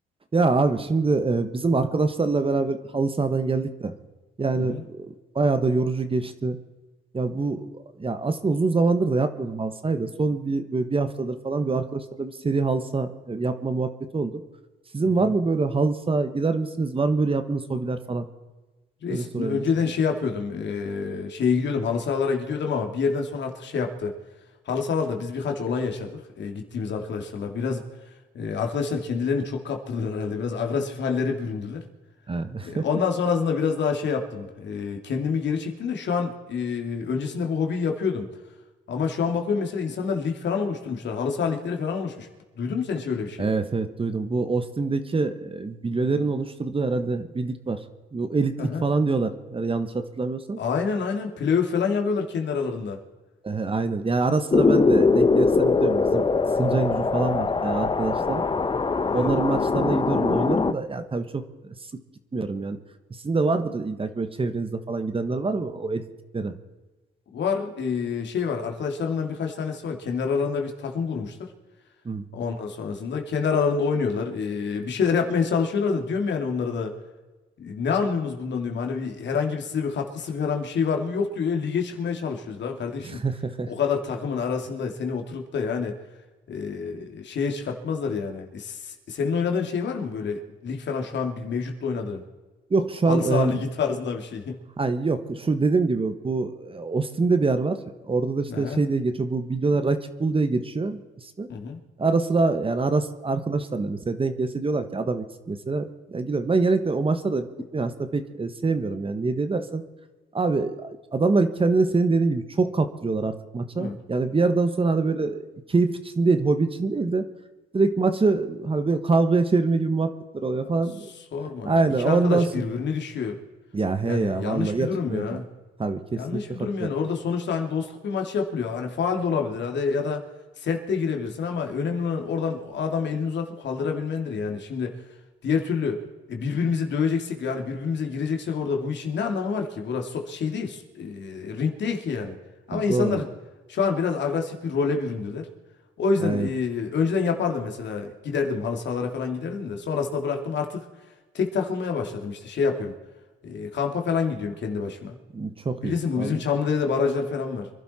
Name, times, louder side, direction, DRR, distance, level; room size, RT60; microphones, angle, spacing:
voice 1, 0.3-3.9 4.4-6.6 7.1-14.4 14.9-18.3 19.1-19.6 32.3-32.8 43.4-47.8 48.1-50.6 53.4-56.3 56.6-58.4 59.1-61.7 62.3-62.8 63.2-66.0 66.3-66.5 72.0-72.3 83.0-83.7 92.7-93.6 94.8-97.8 98.1-101.5 102.0-107.5 107.7-109.8 110.3-117.2 117.7-121.1 121.6-122.7 123.7-125.4 125.8-126.4 126.8-126.9 142.7-143.2 146.2-146.5 155.3-156.4, right 3 dB, 25° right, 9 dB, 1.5 m, -25 dB
voice 2, 19.0-24.1 24.7-27.8 28.3-31.8 32.6-38.3 38.9-42.3 42.6-43.4 48.6-48.8 50.6-53.0 56.6-56.9 59.1-59.3 67.3-71.4 72.3-76.9 77.6-83.2 83.7-85.9 86.5-92.2 93.1-94.6 98.5-98.8 101.5-101.8 113.8-114.0 120.6-120.7 121.3-123.4 124.0-125.5 126.2-130.2 130.6-134.9 135.4-136.0 136.3-142.4 142.7-143.3 143.7-145.5 146.0-150.8 151.3-152.9 153.4-155.2 155.8-157.7, left 5 dB, 65° left, 3 dB, 2.7 m, -27 dB
sound 1, 54.5-60.7, left 4 dB, 25° left, 0.9 m, -22 dB
25.5 x 11.5 x 4.4 m, 1.2 s
cardioid pair, 90°, 20 cm